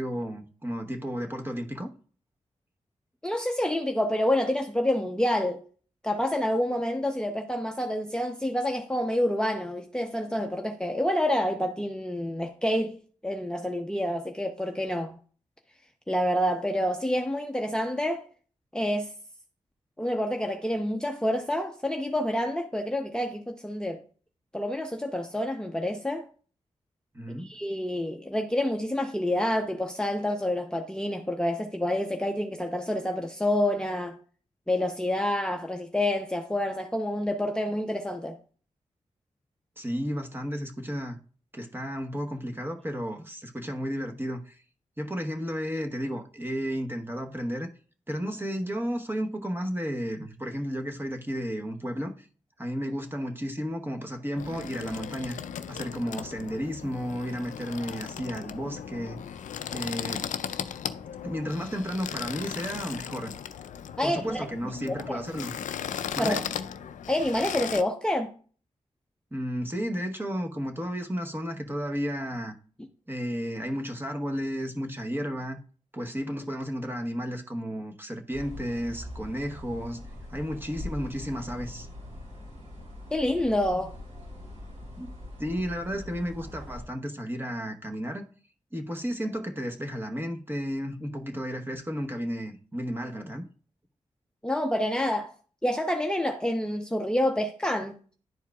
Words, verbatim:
como tipo deporte olímpico? No sé si olímpico, pero bueno, tiene su propio mundial. Capaz en algún momento, si le prestan más atención, sí, pasa que es como medio urbano, ¿viste? Son estos deportes que. Igual ahora hay patín skate en las Olimpiadas, así que, ¿por qué no? La verdad, pero sí, es muy interesante. Es un deporte que requiere mucha fuerza. Son equipos grandes, porque creo que cada equipo son de por lo menos ocho personas, me parece. Mm. Y requiere muchísima agilidad, tipo saltan sobre los patines, porque a veces tipo alguien se cae y tiene que saltar sobre esa persona. Velocidad, resistencia, fuerza, es como un deporte muy interesante. Sí, bastante, se escucha que está un poco complicado, pero se escucha muy divertido. Yo, por ejemplo, he- te digo, he intentado aprender, pero no sé, yo soy un poco más de, por ejemplo, yo que soy de aquí de un pueblo, a mí me gusta muchísimo como pasatiempo ir a la montaña, hacer como senderismo, ir a meterme así al bosque. eh, Mientras más temprano para mí sea, mejor. Por ¿Hay supuesto animales que no en ese siempre puedo bosque? hacerlo. ¿Mande? Perdón. ¿Hay animales en ese bosque? Mm, sí, de hecho, como todavía es una zona que todavía eh, hay muchos árboles, mucha hierba, pues sí, pues nos podemos encontrar animales como serpientes, conejos, hay muchísimas, muchísimas aves. ¡Qué lindo! Sí, la verdad es que a mí me gusta bastante salir a caminar y pues sí, siento que te despeja la mente, un poquito de aire fresco nunca viene, viene mal, ¿verdad? No, para nada. Y allá también en, en su río pescan.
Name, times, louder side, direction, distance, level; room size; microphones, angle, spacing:
voice 1, 0.0-1.9 27.1-27.5 39.8-41.2 41.5-44.6 45.0-47.7 48.1-52.3 52.6-55.4 55.7-59.2 59.7-60.3 61.2-63.3 64.0-65.5 66.2-66.4 69.3-72.5 73.1-75.6 75.9-80.0 80.3-81.9 85.0-85.1 85.4-88.3 88.7-93.4, equal, 15° right, 1.1 m, -33 dB
voice 2, 3.2-5.6 6.0-15.2 16.1-18.2 18.7-19.1 20.0-24.0 24.5-26.3 27.4-34.2 34.7-38.4 64.0-64.5 64.9-65.2 66.2-66.4 67.1-68.3 83.1-83.9 94.4-95.3 95.6-98.0, left 1 dB, 5° left, 0.7 m, -28 dB
sound 1, 54.4-67.8, left 8 dB, 85° left, 0.4 m, -37 dB
sound 2, 78.3-86.9, left 1 dB, 70° right, 3.3 m, -42 dB
10.5 x 4.5 x 2.4 m
cardioid pair, 50°, 12 cm